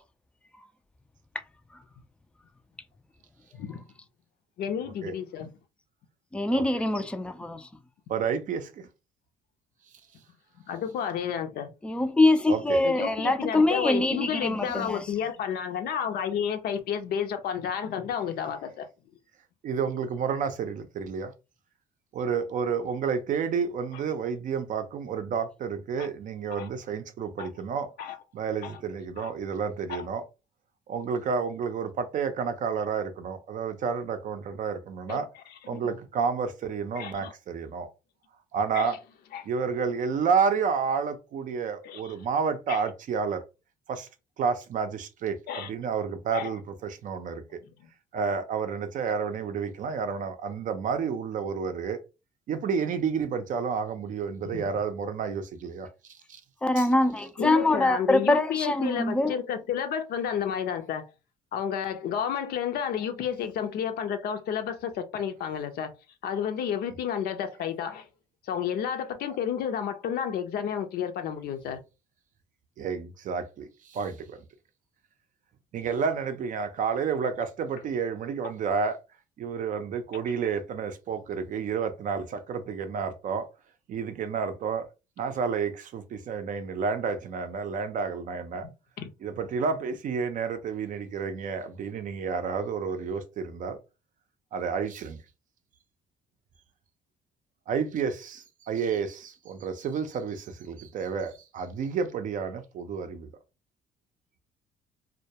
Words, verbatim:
Any degree sir, any degree முடிச்சிருந்தா போதும் sir. ஒரு ஐபிஎஸ்க்கு அதுக்கும் அதே தான் சார். யூபிஎஸ்சிக்கு எல்லாத்துக்குமே எனி டிகிரி மட்டும் அவங்க கிளியர் பண்ணாங்கன்னா அவங்க IAS IPS based upon rank வந்து அவங்க இதாவாங்க சார். இது உங்களுக்கு முரணா சரியில்லை தெரியலையா? ஒரு ஒரு உங்களை தேடி வந்து வைத்தியம் பார்க்கும் ஒரு டாக்டருக்கு நீங்கள் வந்து சயின்ஸ் குரூப் படிக்கணும், பயாலஜி தெரிஞ்சுக்கணும், இதெல்லாம் தெரியணும். உங்களுக்கு உங்களுக்கு ஒரு பட்டய கணக்காளராக இருக்கணும், அதாவது சார்ட்டர்ட் அக்கௌண்டண்ட்டாக இருக்கணும்னா உங்களுக்கு காமர்ஸ் தெரியணும், மேக்ஸ் தெரியணும். ஆனால் இவர்கள் எல்லாரையும் ஆளக்கூடிய ஒரு மாவட்ட ஆட்சியாளர், ஃபர்ஸ்ட் கிளாஸ் மேஜிஸ்ட்ரேட் அப்படின்னு அவருக்கு பேரலல் ப்ரொஃபஷன் ஒன்று இருக்குது. அவர் நினச்சா யாரவனையும் விடுவிக்கலாம், யாரவனை அந்த மாதிரி உள்ள ஒருவர் எப்படி எனி டிகிரி படித்தாலும் ஆக முடியும் என்பதை யாராவது முரணா யோசிக்கலையா? சார் ஆனால் அந்த எக்ஸாமோட ப்ரிப்பரேஷன்ல வச்சிருக்க சிலபஸ் வந்து அந்த மாதிரி தான் சார். அவங்க கவர்மெண்ட்லேருந்து அந்த யூபிஎஸ்சி எக்ஸாம் கிளியர் பண்ணுறதுக்கு ஒரு சிலபஸ் செட் பண்ணியிருப்பாங்கல்ல சார், அது வந்து every thing under the sky தான். ஸோ அவங்க எல்லாத பற்றியும் தெரிஞ்சதா மட்டும்தான் அந்த எக்ஸாமே அவங்க கிளியர் பண்ண முடியும் சார். எக்ஸாக்ட்லி பாயிண்ட்டுக்கு வந்து நீங்கள் எல்லாம் நினைப்பீங்க காலையில் இவ்வளோ கஷ்டப்பட்டு ஏழு மணிக்கு வந்து இவர் வந்து கொடியில் எத்தனை ஸ்போக் இருக்குது, இருபத்தி நாலு சக்கரத்துக்கு என்ன அர்த்தம், இதுக்கு என்ன அர்த்தம், நாசாவில் X fifty seven nine land ஆச்சுன்னா என்ன, லேண்ட் ஆகலைன்னா என்ன, இதை பற்றிலாம் பேசியே நேரத்தை வீணடிக்கிறீங்க அப்படின்னு நீங்கள் யாராவது ஒரு ஒரு யோசித்து இருந்தால் அதை அழிச்சிருங்க. ஐபிஎஸ் ஐஏஎஸ் போன்ற சிவில் சர்வீசஸ்களுக்கு தேவை அதிகப்படியான பொது அறிவு தான்.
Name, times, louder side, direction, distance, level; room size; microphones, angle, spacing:
voice 1, 4.6-5.5 10.7-11.7 12.8-18.9 26.5-26.7 27.4-27.5 28.0-28.2 28.6-28.7 29.2-29.3 29.9-30.0 35.1-35.2 35.7-35.9 37.0-37.3 38.7-39.0 39.3-39.5 41.8-42.1 42.7-42.8 45.5-45.7 46.3-46.5 54.5-54.7 57.4-61.1 61.5-66.0 66.2-68.1 68.4-71.8 89.0-89.1, left 8 dB, 65° left, 0.5 m, -31 dB
voice 2, 6.3-7.7 11.8-15.0 56.6-59.4, left 2 dB, 5° left, 0.3 m, -24 dB
voice 3, 8.1-8.9 12.5-12.8 19.6-21.3 22.1-27.9 28.3-30.2 30.9-35.3 35.7-37.9 38.5-39.0 39.5-43.4 43.9-44.1 44.4-47.6 48.1-52.0 52.5-56.4 56.8-56.9 72.8-74.4 75.7-79.0 79.4-83.5 83.9-84.9 85.2-88.7 89.2-93.8 94.5-95.2 97.7-103.3, right 6 dB, 50° right, 0.5 m, -30 dB
2.2 x 2.1 x 2.7 m
cardioid pair, 110°, 17 cm